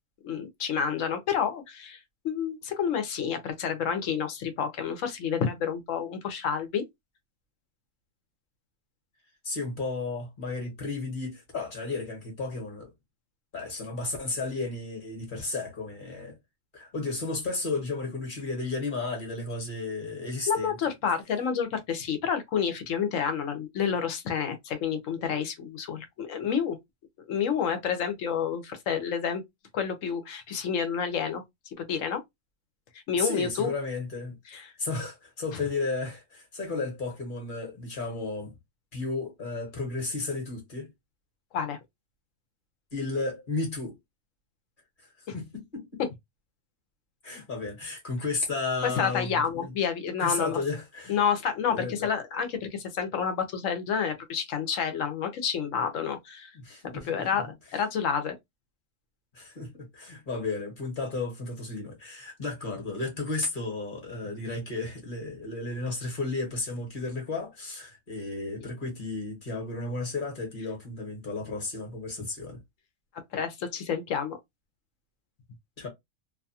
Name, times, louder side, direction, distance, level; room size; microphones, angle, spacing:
voice 1, 0.2-6.8 20.5-26.8 27.3-29.4 29.7-32.2 33.1-33.7 34.5-34.7 35.5-35.6 41.5-41.8 45.3-45.4 48.8-50.6 51.1-56.5 56.9-58.4 73.3-74.4, left 7 dB, 75° left, 1.1 m, -29 dB
voice 2, 9.4-12.9 13.5-16.4 16.7-20.8 33.2-34.3 34.8-38.6 38.9-40.9 42.9-44.0 45.3-46.0 47.2-49.7 50.2-51.2 51.7-52.1 56.5-57.4 59.3-72.6 75.8-75.9, left 3 dB, 40° left, 1.2 m, -33 dB
2.7 x 2.3 x 2.7 m
omnidirectional pair, 1.4 m